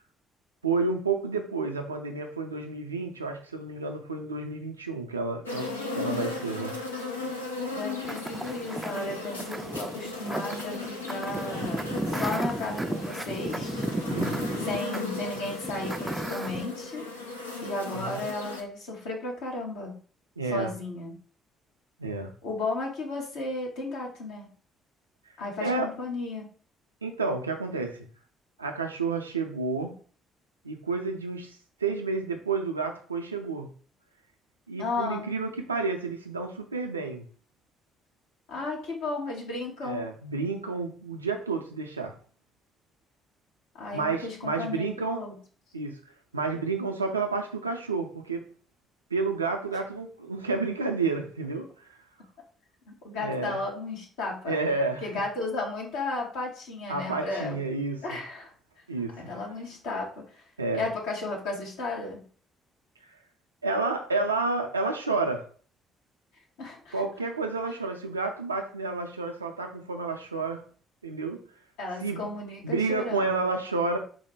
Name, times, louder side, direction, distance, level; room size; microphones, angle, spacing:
voice 1, 0.6-6.7 14.1-14.3 17.9-18.2 20.4-20.7 22.0-22.3 25.6-25.9 27.0-28.1 28.6-29.9 30.6-33.7 34.7-37.2 39.8-42.2 43.9-45.2 45.7-46.0 46.3-48.4 49.1-51.9 53.2-53.6 54.5-55.1 56.9-58.0 58.9-59.3 60.6-60.9 63.6-65.5 66.9-70.6 71.0-71.4 72.0-72.3 72.6-74.0, right 3 dB, 85° right, 0.4 m, -30 dB
sound 1, 5.4-18.6, left 3 dB, 85° left, 0.5 m, -36 dB
voice 2, 7.7-13.8 14.6-17.1 17.6-19.9 20.5-21.1 22.4-24.5 25.4-26.5 34.8-35.3 38.5-40.0 43.7-45.3 52.9-54.6 55.0-57.6 58.0-58.5 59.2-60.5 60.7-62.3 66.6-67.0 71.8-73.3, left 2 dB, 65° left, 1.1 m, -34 dB
sound 2, 8.1-16.7, right 1 dB, 10° right, 0.4 m, -34 dB
4.0 x 2.1 x 4.5 m
figure-of-eight pair, 45°, 0 cm